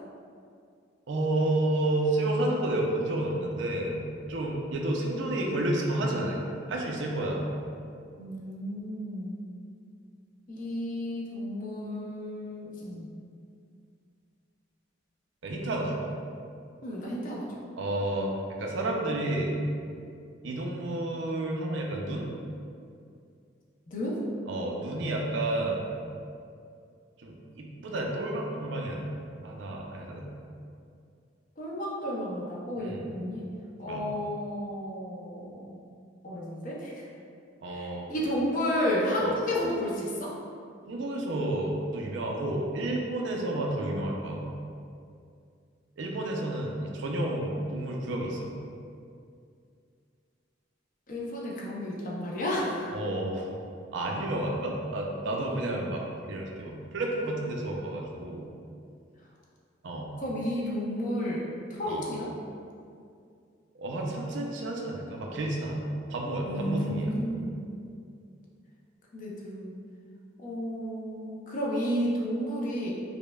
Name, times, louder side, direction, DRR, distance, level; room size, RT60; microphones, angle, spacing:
voice 1, 1.1-4.0 4.3-7.6 15.4-16.2 17.8-19.7 20.4-22.3 24.5-25.9 27.2-30.3 32.8-33.1 33.8-34.1 37.6-38.1 39.2-39.4 40.9-44.5 46.0-48.5 52.9-53.5 53.9-58.5 59.8-60.1 61.9-62.1 63.8-67.2, right 1 dB, 70° right, 0 dB, 0.5 m, -31 dB
voice 2, 8.2-9.4 10.5-13.1 16.8-17.5 23.9-24.2 31.6-33.4 33.8-35.8 36.2-36.9 37.7-40.3 51.1-52.9 60.2-62.3 66.5-67.6 69.1-69.7 70.4-72.9, equal, 45° left, -4 dB, 0.6 m, -32 dB
5.0 x 2.2 x 2.2 m, 2.4 s
head